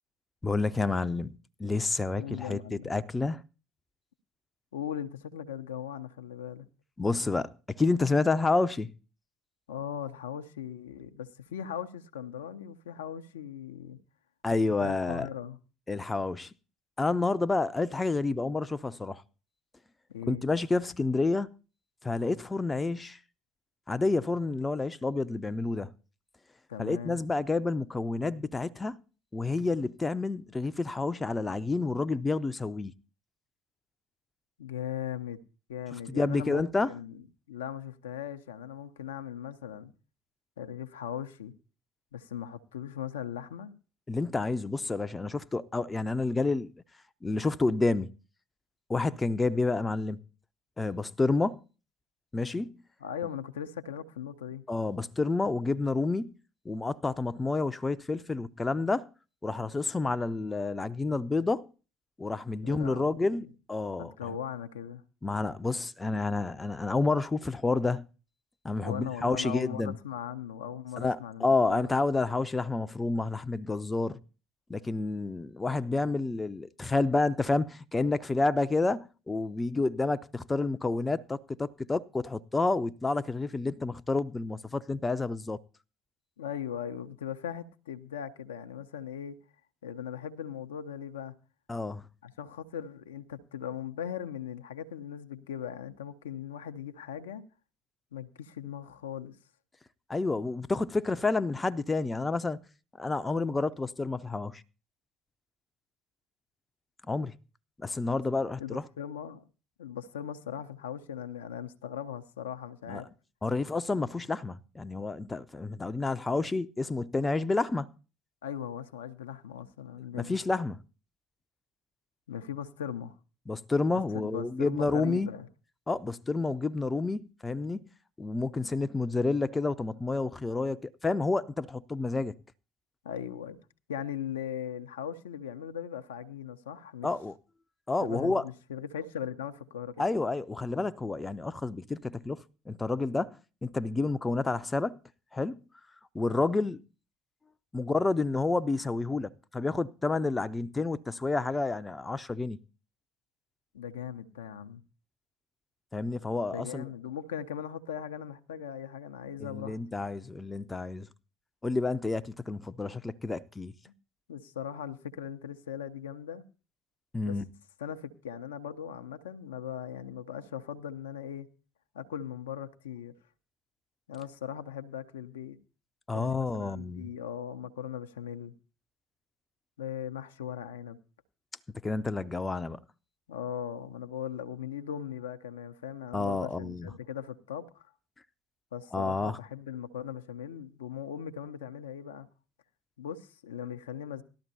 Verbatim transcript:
بقول لك يا معلم، لسه واكل قول يا معلم. حتة أكلة. قول انت شكلك هتجوعنا، خلي بالك. بص بقى، أكيد أنت سمعت عن الحواوشي. اه الحواوشي، بس في حواوشي اسكندراني وفي حواوشي أيوة، بتاع القاهرة. الحواوشي. أنا النهاردة بقى قابلت حاجة غريبة أول مرة أشوفها الصراحة. كنت ايه؟ ماشي كده في اسكندرية، فلقيت فرن عيش عادية، فرن اللي هو العيش الأبيض اللي بيعملوه ده. فلقيت ناس تمام. بقى جايبة المكونات بتاعتها، وهي اللي بتعمل رغيف الحواوشي على العجين، والراجل بياخده يسويه. جامد شفت جامد، دي يعني قبل انا كده أنت؟ ممكن. لا ما شفتهاش، يعني انا ممكن اعمل مثلا رغيف حواوشي بس ما احطلوش مثلا لحمة. اللي أنت عايزه. بص يا باشا، أنا شفته أو يعني أنا اللي جالي، اللي شفته قدامي. واحد كان جايب ايه بقى يا معلم؟ آه بسطرمه. ماشي. ايوه، ما انا كنت لسه اكلمك في النقطة دي. اه بسطرمه وجبنه رومي، ومقطع طماطمايه وشويه فلفل والكلام ده، وراح راصصهم على ال- العجينه البيضه، وراح يا مديهم لهوي، للراجل. اه راح- هتجوعنا كده. ما انا بص، انا انا انا, أنا اول مره اشوف الحوار ده. انا من محبين وانا والله انا الحواوشي اول مرة جدا. اسمع عنه، اول بس مرة اسمع انا عن اه انا الحوار. متعود على الحواوشي لحمه مفرومه، لحمه جزار. لكن واحد بيعمل ال- تخيل بقى، انت فاهم، كأنك في لعبه كده، وبيجي قدامك تختار المكونات، طك طك طك، وتحطها، ويطلع لك الرغيف اللي انت مختاره بالمواصفات اللي انت عايزها بالظبط. ايوه ايوه، بتبقى فيها حته ابداع كده، يعني مثلا ايه. ده انا بحب الموضوع ده ليه بقى؟ اه عشان خاطر انت بتبقى منبهر من الحاجات اللي الناس بتجيبها، يعني انت ممكن واحد يجيب حاجه ما تجيش في دماغك خالص. ايوه، وبتاخد فكره فعلا من حد تاني. يعني انا مثلا، انا عمري ما جربت بسطرمه في الحواوشي، عمري. بس النهارده بقى رحت رحت البسطرمه البسطرمه الصراحه في الحواوشي، انا انا مستغربها الصراحه، مش عارف. هو الرغيف اصلا ما فيهوش لحمه. يعني هو انت ف- متعودين على الحواوشي اسمه التاني عيش بلحمه. ايوه، هو اسمه عيش بلحمه اصلا، انا اللي ما فيش ناسي. لحمه. ما في بسطرمه. بسطرمه بس البسطرمه وجبنه رومي. غريبه. اه بسطرمه وجبنه رومي، فاهمني. وممكن سنه موتزاريلا كده، وطماطمايه وخيرايه كده، فاهم، هو انت بتحطه بمزاجك. ايوه ايوه، يعني ال- الحواوشي اللي بيعمله ده بيبقى في عجينه، صح؟ اه مش و... اه شبه ال- وهو. مش في رغيف عيش شبه اللي بيتعمل في القاهره كده. ايوه ايوه، وخلي بالك هو يعني ارخص بكتير كتكلفه. انت الراجل ده، انت بتجيب المكونات على حسابك، حلو. والراجل مجرد ان هو بيسويهولك، فبياخد تمن العجينتين والتسويه حاجه يعني عشرة جنيه. ده جامد ده يا عم. فاهمني، فهو ده اصلا جامد، وممكن كمان احط اي حاجه انا محتاجها، اي حاجه انا عايزها اللي انت براحتي. عايزه، اللي انت عايزه. قول لي بقى، انت ايه اكلتك المفضله؟ شكلك كده اكيل. الصراحه الفكره اللي انت لسه قايلها دي جامده. امم. بس انا فك يعني انا برضو عامه ما ب... يعني ما بقاش افضل ان انا ايه اكل من بره كتير. انا الصراحه بحب اكل البيت. بحب مثلا اه عندي اه مكرونه بشاميل، محشي ورق عنب. انت كده انت اللي هتجوعنا بقى. اه، ما انا بقول لك، ومن ايد امي بقى كمان، فاهم؟ يعني انا اه برضه عشان مش اه قد كده في الطبخ. فالصراحه اه. بحب المكرونه بشاميل، وامي كمان بتعملها ايه بقى. بص، اللي بيخليني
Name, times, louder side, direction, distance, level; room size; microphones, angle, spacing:
voice 1, 0.4-3.4 7.0-8.9 14.4-15.3 15.9-16.5 17.0-19.2 20.3-21.5 22.0-23.2 23.9-25.9 26.8-29.0 29.3-32.9 36.1-36.9 44.1-46.7 47.2-48.1 48.9-50.2 50.8-51.6 52.3-52.7 54.7-56.3 56.6-59.1 59.4-61.7 62.2-64.3 65.2-68.1 68.6-70.0 71.0-74.2 74.7-85.6 91.7-92.0 100.1-102.6 103.0-104.6 107.1-107.3 107.8-108.8 112.9-113.0 113.4-117.9 120.1-120.8 123.5-125.3 125.9-127.9 128.2-132.3 137.0-137.3 137.9-138.4 140.0-145.0 145.3-145.6 146.1-146.8 147.7-152.6 155.9-156.8 159.4-161.1 161.6-163.7 167.1-167.5 176.1-177.0 181.8-182.8 186.1-186.9 188.9-189.4, left 3 dB, 20° left, 0.6 m, -29 dB
voice 2, 2.2-2.9 4.7-6.7 9.7-14.0 14.6-15.6 20.1-20.4 26.7-27.2 34.6-35.4 35.7-39.9 40.6-41.5 42.1-43.7 53.0-54.6 62.6-63.2 64.0-65.0 68.8-71.9 86.4-89.4 89.8-91.3 92.2-97.4 98.1-99.3 108.6-109.4 109.8-113.1 118.4-120.4 122.3-123.2 123.9-125.5 133.0-133.6 133.9-137.1 138.0-139.9 153.7-154.8 156.5-159.8 164.3-166.5 167.2-167.4 167.8-171.5 171.9-173.1 174.1-175.6 176.1-178.5 179.8-181.0 183.3-187.9 188.7-192.3 193.0-194.2, left 9 dB, 75° left, 0.7 m, -39 dB
18.0 x 12.5 x 2.7 m
figure-of-eight pair, 55°, 0 cm